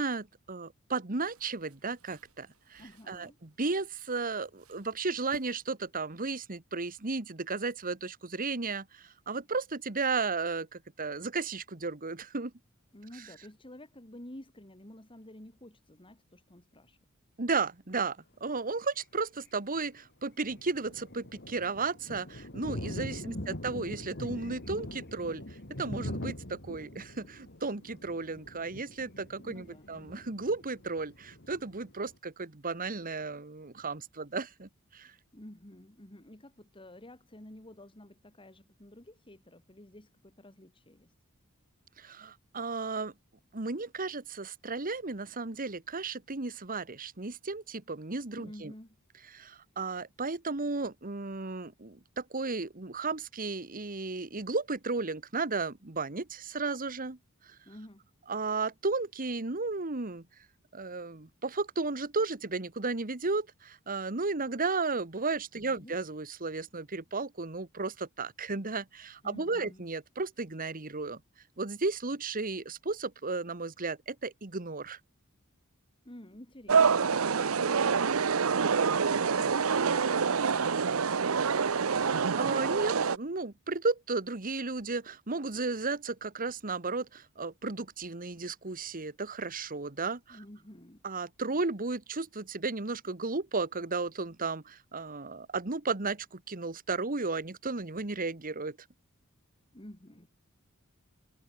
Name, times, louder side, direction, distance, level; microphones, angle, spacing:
voice 1, 0.0-12.5 17.4-35.1 42.0-43.1 43.5-48.7 49.3-57.2 57.4-57.6 58.3-60.3 60.7-71.2 71.6-75.0 82.0-90.4 91.0-98.8, right 3 dB, 40° right, 1.6 m, -34 dB
sound 1, 1.1-6.1, right 2 dB, 85° right, 4.3 m, -59 dB
voice 2, 2.8-3.4 12.9-17.0 23.2-23.6 29.4-29.9 35.3-41.1 48.3-49.0 57.7-58.1 65.5-65.9 69.2-69.8 76.0-81.4 90.3-91.0 99.7-100.3, left 1 dB, 25° left, 3.2 m, -50 dB
sound 2, 20.5-32.1, left 1 dB, 50° left, 4.3 m, -43 dB
sound 3, 76.7-83.2, right 5 dB, 70° right, 0.7 m, -26 dB
head